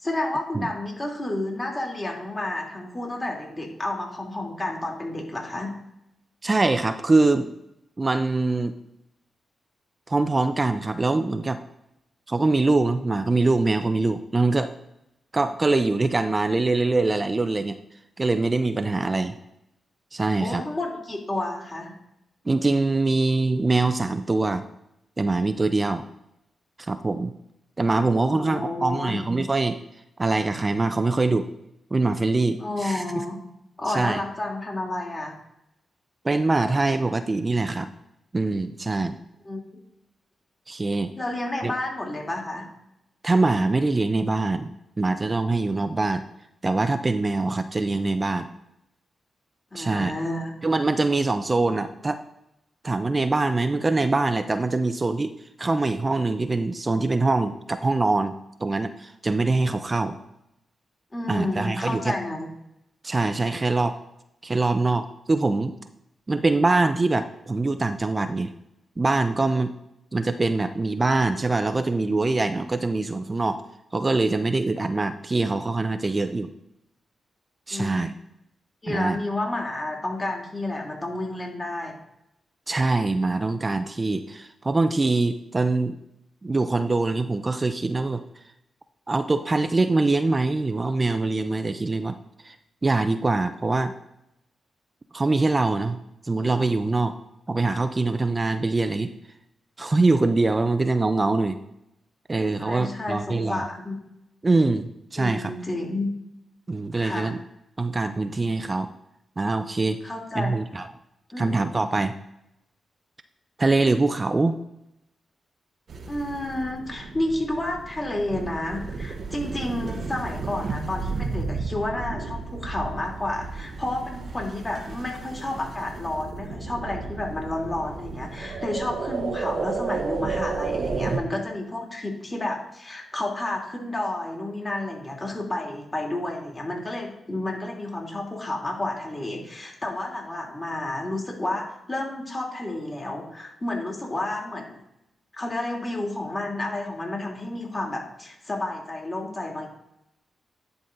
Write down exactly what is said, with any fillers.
แสดงว่าคุณดำนี่ก็คือน่าจะเลี้ยงมาทั้งคู่ตั้งแต่เด็กๆเอามาพร้อมๆกันตอนเป็นเด็กเหรอคะใช่ครับคือมันพร้อมๆกันครับแล้วเหมือนกับเขาก็มีลูกเนอะหมาก็มีลูกแมวก็มีลูกแล้วมันก็ก็ก็เลยอยู่ด้วยกันมาเรื่อยๆเรื่อยๆหลายๆรุ่นอะไรเงี้ยก็เลยไม่ได้มีปัญหาอะไรใช่โอ้ครับทั้งหมดมีกี่ตัวคะจริงๆมีแมวสามตัวแต่หมามีตัวเดียวครับผมแต่หมาผมก็ค่อนข้างโอ้อ้องๆหน่อยเขาไม่ค่อยอะไรกับใครมากเขาไม่ค่อยดุเป็นหมาเฟรนลี่ อ๋ออ๋อ ใช่ น่ารักจังพันธุ์อะไรอ่ะเป็นหมาไทยปกตินี่แหละครับอืมใช่อืมโอเคเราเลี้ยงในเดี๋ยวบ้านหมดเลยป่ะคะถ้าหมาไม่ได้เลี้ยงในบ้านหมาจะต้องให้อยู่นอกบ้านแต่ว่าถ้าเป็นแมวอะครับจะเลี้ยงในบ้านอ่ใช่าคือมันมันจะมีสองโซนอะถ้าถามว่าในบ้านไหมมันก็ในบ้านแหละแต่มันจะมีโซนที่เข้ามาอีกห้องหนึ่งที่เป็นโซนที่เป็นห้องกับห้องนอนตรงนั้นอะจะไม่ได้ให้เขาเข้าอือ่ามจะให้เขาเข้าใจอยู่แค่ นะใช่ใช่แค่รอบแค่รอบนอกคือผมมันเป็นบ้านที่แบบผมอยู่ต่างจังหวัดไงบ้านก็มันมันจะเป็นแบบมีบ้านใช่ป่ะแล้วก็จะมีรั้วใหญ่หน่อยก็จะมีสวนข้างนอกเขาก็เลยจะไม่ได้อึดอัดมากที่เขาก็ค่อนข้างจะเยอะอยู่ใช่อืมดีอ่าแล้วนี่ว่าหมาต้องการที่แหละมันต้องวิ่งเล่นได้ใช่หมาต้องการที่เพราะบางทีตอนอยู่คอนโดอะไรเงี้ยผมก็เคยคิดนะว่าแบบเอาตัวพันธุ์เล็กๆมาเลี้ยงไหมหรือว่าเอาแมวมาเลี้ยงไหมแต่คิดเลยว่าอย่าดีกว่าเพราะว่า เขามีแค่เราเนาะสมมติเราไปอยู่ข้างนอกออกไปหาข้าวกินออกไปทำงานไปเรียนอะไรอย่างงี้เขาอยู่คนเดียวมันก็จะเงาเงาหน่อยเออเขาใช่ก็ใช่รอให้เราสงสารอืมใช่ครับอืมจริงอืมก็เลยคิดค่ะว่าต้องการพื้นที่ให้เขาอ่าโอเคเข้าใจงั้นผมถามอืม คำถามต่อไปทะเลหรือภูเขาอืมนี่คิดว่าทะเลนะจริงๆสมัยก่อนนะตอนที่เป็นเด็กอะคิดว่าน่าจะชอบภูเขามากกว่าเพราะว่าเป็นคนที่แบบไม่ค่อยชอบอากาศร้อนไม่ค่อยชอบอะไรที่แบบมันร้อนๆอะไรเงี้ยเลยชอบขึ้นภูเขาแล้วสมัยอยู่มหาลัยอะไรเงี้ยมันก็จะมีพวกทริปที่แบบเขาพาขึ้นดอยนู่นนี่นั่นอะไรเงี้ยก็คือไปไปด้วยอะไรเงี้ยมันก็เลยมันก็เลยมีความชอบภูเขามากกว่าทะเลแต่ว่าหลังๆมารู้สึกว่าเริ่มชอบทะเลแล้วเหมือนรู้สึกว่าเหมือน เขาเรียกอะไรวิวของมันอะไรของมันมันทำให้มีความแบบสบายใจโล่งใจบาง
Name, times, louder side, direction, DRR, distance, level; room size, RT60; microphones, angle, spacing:
voice 1, 0.0-5.8 19.0-19.1 20.4-21.9 28.3-29.2 32.6-33.4 33.8-35.4 39.5-39.6 41.2-42.7 49.7-50.6 61.1-62.5 77.7-77.9 78.8-82.0 102.6-104.0 105.2-106.1 106.9-107.3 110.0-110.5 111.3-111.6 116.1-144.8 145.3-149.7, left 1 dB, 30° left, 0 dB, 2.9 m, -30 dB
voice 2, 6.4-7.5 8.0-8.7 10.1-11.6 12.3-14.7 15.3-17.8 18.2-19.4 20.1-20.6 22.5-24.6 25.2-26.0 26.8-27.3 27.8-29.8 30.2-31.5 31.9-33.3 33.9-34.2 36.2-37.9 38.3-39.2 40.7-41.1 41.6-41.7 43.2-44.7 45.0-46.2 46.6-48.5 49.7-50.1 50.6-52.2 52.8-55.3 55.6-58.4 58.6-60.2 61.3-62.1 63.0-64.0 64.4-65.7 66.3-68.5 69.0-69.7 70.1-73.6 73.9-76.5 77.7-78.1 78.9-79.2 82.7-86.0 86.4-88.2 89.1-92.2 92.4-92.6 92.8-93.9 95.1-96.0 96.2-97.2 97.5-99.1 99.8-101.6 102.3-103.7 104.4-105.5 106.7-107.4 107.8-108.9 109.4-110.0 110.3-110.9 111.4-112.1 113.6-114.6, right 3 dB, 35° right, 9 dB, 0.6 m, -23 dB
sound 1, 115.9-131.2, right 4 dB, 65° right, 0.9 m, -32 dB
10.5 x 4.0 x 3.9 m, 0.84 s
supercardioid pair, 45°, 0 cm